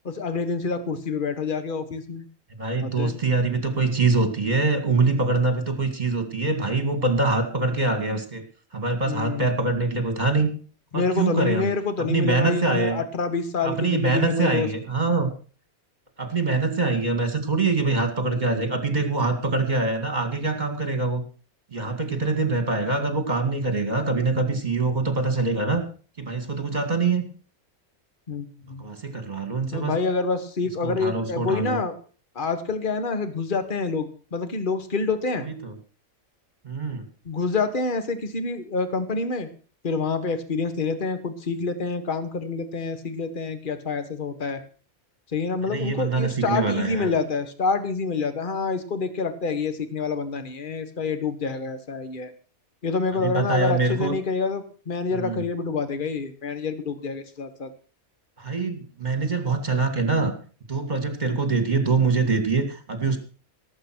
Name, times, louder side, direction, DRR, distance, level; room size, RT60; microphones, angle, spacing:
voice 1, 0.0-2.2 2.8-3.2 9.0-9.5 10.9-14.7 28.3-28.9 29.7-31.9 32.3-35.5 37.2-39.5 39.8-44.6 45.3-52.3 52.8-57.7, left 4 dB, 35° left, 10 dB, 1.6 m, -27 dB
voice 2, 2.6-8.4 8.7-10.5 10.9-11.7 12.1-13.0 13.6-15.3 16.2-21.2 21.7-25.9 26.2-27.2 28.8-29.9 30.8-31.8 35.4-35.7 36.6-37.0 45.6-47.1 53.2-54.1 55.1-55.4 58.4-60.3 60.7-63.2, right 3 dB, 30° right, 8 dB, 2.6 m, -24 dB
18.0 x 8.0 x 6.2 m, 0.40 s
omnidirectional pair, 1.5 m